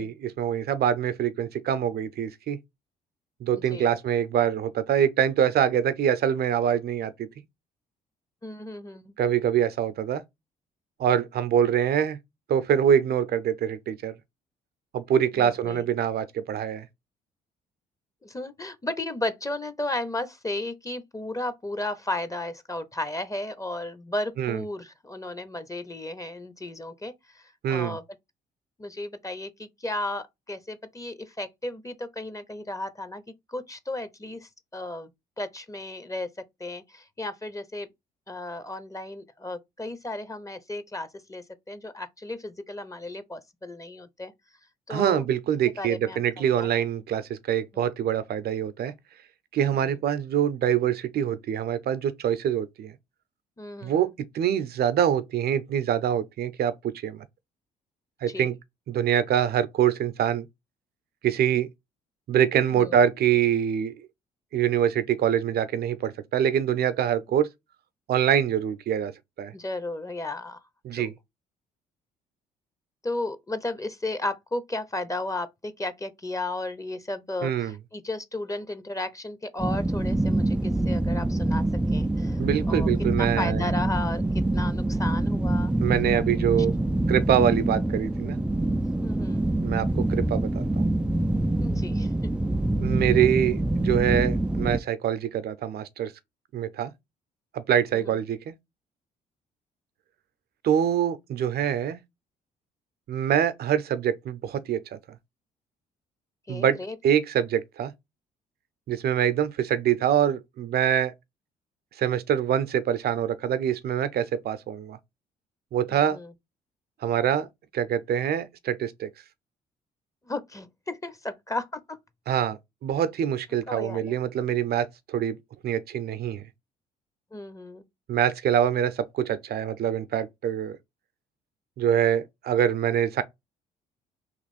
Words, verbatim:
इसमें वो नहीं था, बाद में फ्रीक्वेंसी कम हो गई थी इसकी। दो तीन जी। क्लास में एक बार होता था। एक टाइम तो ऐसा आ गया था कि असल में आवाज़ नहीं आती थी। हुँ, हुँ, हुँ। कभी-कभी ऐसा होता था और हम बोल रहे हैं, तो फिर वो इग्नोर कर देते थे टीचर और पूरी क्लास ओके। उन्होंने बिना आवाज़ के पढ़ाया है। बट ये बच्चों ने तो आई मस्ट से कि पूरा पूरा फायदा इसका उठाया है और हुँ, भरपूर उन्होंने मजे लिए हैं इन चीजों के। हुँ। बट मुझे ये बताइए कि क्या कैसे पति ये इफेक्टिव भी तो कहीं ना कहीं रहा था ना कि कुछ तो एटलीस्ट टच में रह सकते हैं या फिर जैसे ऑनलाइन कई सारे हम ऐसे क्लासेस ले सकते हैं जो एक्चुअली फिजिकल हमारे लिए पॉसिबल नहीं होते हैं। तो हाँ, बिल्कुल इसके देखिए बारे में आपका डेफ़िनेटली क्या? ऑनलाइन क्लासेस का एक बहुत ही बड़ा फ़ायदा ये होता है कि हमारे पास जो डाइवर्सिटी होती है, हमारे पास जो चॉइसेस होती हैं, हुँ, हुँ, वो हुँ। इतनी ज़्यादा होती हैं, इतनी ज़्यादा होती हैं कि आप पूछिए मत। आई जी। थिंक दुनिया का हर कोर्स इंसान किसी ब्रिक एंड हुँ, मोर्टार की यूनिवर्सिटी, कॉलेज में जाके नहीं पढ़ सकता, लेकिन दुनिया का हर कोर्स ऑनलाइन ज़रूर किया जा सकता है। ज़रूर या ट्रू। जी। तो मतलब इससे आपको क्या फ़ायदा हुआ? आपने क्या-क्या किया? और ये सब हुँ, टीचर स्टूडेंट इंटरैक्शन के और थोड़े-से मुझे किस्से अगर आप सुना सकें बिल्कुल, और बिल्कुल, कितना फ़ायदा मैं रहा और कितना नुकसान हुआ? मैंने अभी जो कृपा वाली बात करी थी ना, हुँ, हुँ। मैं आपको कृपा बताता हूँ। जी। मेरी जो है मैं साइकोलॉजी कर रहा था, मास्टर्स में था, अप्लाइड हुँ, हुँ। साइकोलॉजी के। तो जो है, मैं हर सब्जेक्ट में बहुत ही अच्छा था। Okay, but great. एक सब्जेक्ट था, जिसमें मैं एकदम फिसड्डी था और मैं सेमेस्टर वन से परेशान हो रखा था कि इसमें मैं कैसे पास होऊँगा। वो था हुँ, हुँ। हमारा क्या कहते हैं स्टैटिस्टिक्स। ओके। सबका। हाँ, बहुत ही मुश्किल था वो मेरे लिए मतलब मेरी मैथ्स थोड़ी उतनी अच्छी नहीं है। हुँ, हुँ। मैथ्स के अलावा मेरा सब कुछ अच्छा है मतलब इनफैक्ट जो है अगर मैंने सा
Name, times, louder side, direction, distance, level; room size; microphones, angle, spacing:
voice 1, 0.0-2.6 3.4-7.4 9.2-10.2 11.0-12.2 12.5-14.1 14.9-16.9 24.4-24.6 27.6-28.0 44.9-48.9 49.5-52.9 53.8-56.7 57.0-57.2 58.2-58.6 58.9-60.5 61.2-61.7 62.3-63.9 64.5-67.5 68.1-69.1 69.4-69.5 70.8-71.1 77.4-77.7 82.4-83.7 85.8-86.7 87.1-88.4 89.6-90.8 92.8-96.1 96.5-96.9 97.5-98.5 100.6-102.0 103.1-105.0 106.5-106.8 107.0-107.9 108.9-111.1 112.0-115.0 115.7-116.2 117.0-117.5 117.7-119.1 122.3-125.4 125.6-126.4 128.1-130.8 131.8-133.2, right 9 dB, 60° right, 0.7 m, -25 dB
voice 2, 8.4-9.1 15.4-15.8 18.2-28.0 28.8-33.2 33.5-35.1 35.4-36.3 36.6-37.9 38.3-44.3 44.9-45.2 45.6-46.7 47.7-47.9 49.7-49.9 53.6-54.1 58.3-58.5 62.7-63.0 69.5-70.6 70.9-71.1 73.0-81.6 81.9-82.4 82.7-82.9 83.2-84.2 84.5-85.7 86.0-86.2 89.0-89.5 91.6-92.1 97.9-98.2 106.5-107.0 115.9-116.3 120.2-122.0 123.7-124.1 127.3-127.8, left 2 dB, 15° left, 0.8 m, -34 dB
sound 1, 79.6-94.8, right 1 dB, 5° right, 0.3 m, -25 dB
3.1 x 2.9 x 4.2 m
hypercardioid pair, 55°, 19 cm